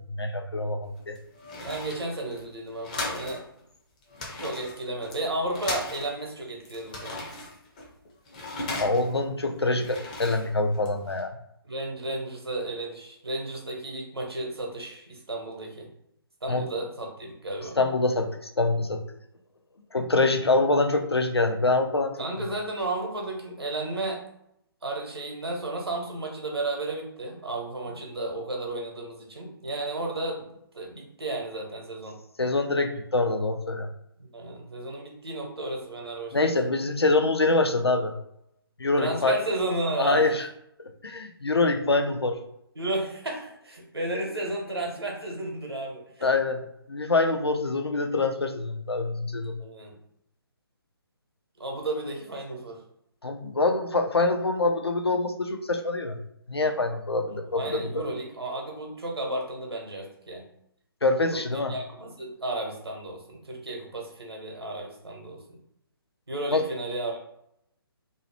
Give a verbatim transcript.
Ben kapıyorum bakalım diye. Ben geçen sene üzüldüydüm ama yine çok etkilemedi. Ve Avrupa eğlenmesi çok etkiledi bu sene. Ondan çok trajik eğlendik Avrupa'dan da ya. Rangers'a eleniş. Rangers'daki ilk maçı satış İstanbul'daki. İstanbul'da evet. Sattık galiba. İstanbul'da sattık, İstanbul'da sattık. Çok trajik, Avrupa'dan çok trajik geldi. Ben Avrupa'dan... Kanka zaten o Avrupa'daki elenme şeyinden sonra Samsun maçı da berabere bitti. Avrupa maçında o kadar oynadığımız için. Yani orada bitti yani zaten sezon. Sezon direkt bitti orada, doğru söylüyorum. Yani sezonun bittiği nokta orası Fenerbahçe. Neyse bizim sezonumuz yeni başladı abi. Euroleague Transfer sezonu. Hayır. Euroleague Final Four. Euro... Fener'in sezon transfer sezonudur abi. Aynen. Bir Final Four sezonu bir de transfer sezonu abi bizim sezonu. Abu Dhabi'deki Final Four. Final Four'un Abu Dhabi'de olması da çok saçma değil mi? Niye Final Four Abu Dhabi'de? Aynen Euroleague. Abi bu çok abartıldı bence artık yani. Körfez işi değil mi? Dünya Kupası Arabistan'da olsun. Türkiye Kupası finali Arabistan'da olsun. Euroleague finali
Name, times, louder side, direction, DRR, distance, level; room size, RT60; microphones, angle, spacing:
voice 1, 0.1-1.2 8.8-11.3 16.5-16.6 17.8-18.3 18.6-19.0 19.9-22.1 32.4-33.9 36.3-38.1 38.8-39.3 39.9-40.5 41.0-42.4 46.2-46.6 46.9-49.6 53.2-56.2 56.5-58.0 61.0-61.7 66.5-66.6, left 2 dB, 85° left, 6 dB, 0.4 m, -25 dB
sound 1, 0.9-3.4 3.7-6.3 6.7-9.2 9.6-11.2, left 2 dB, 20° left, 0.4 m, -37 dB
voice 2, 1.6-3.4 4.4-7.2 11.6-15.9 16.4-17.8 22.2-24.2 24.8-32.2 34.3-36.5 39.0-40.3 42.7-46.4 49.6-50.0 51.6-52.8 57.3-60.5 61.3-65.4 66.3-67.2, right 2 dB, 75° right, 0 dB, 0.8 m, -33 dB
2.6 x 2.0 x 3.0 m, 0.76 s
figure-of-eight pair, 140°, 13 cm